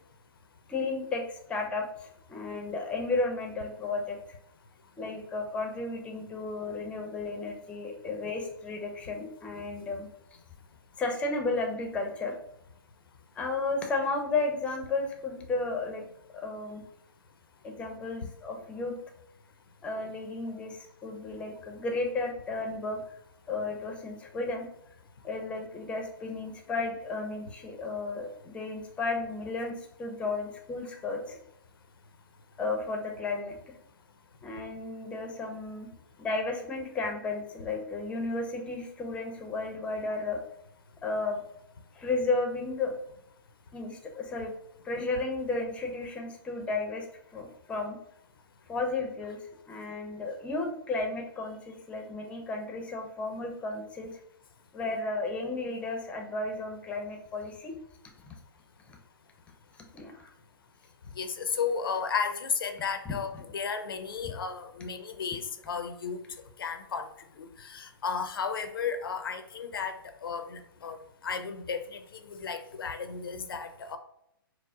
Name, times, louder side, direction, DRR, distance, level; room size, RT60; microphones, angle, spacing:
voice 1, 0.7-4.2 5.0-10.1 11.0-12.4 13.4-16.0 16.3-16.8 17.6-18.9 19.8-23.0 23.5-24.7 25.2-31.4 32.6-33.5 34.4-35.9 36.2-40.4 41.0-41.4 41.9-42.9 43.7-44.5 44.8-48.0 48.7-49.4 49.7-54.2 54.7-57.8 58.3-58.4 58.9-59.0 59.9-60.3 63.0-63.1, left 3 dB, 10° left, 3 dB, 0.6 m, -33 dB
voice 2, 61.2-66.2 66.6-67.1 67.4-71.0 71.2-74.0, left 6 dB, 75° left, 8 dB, 0.5 m, -34 dB
4.7 x 2.0 x 3.7 m, 0.75 s
hypercardioid pair, 130°, 12 cm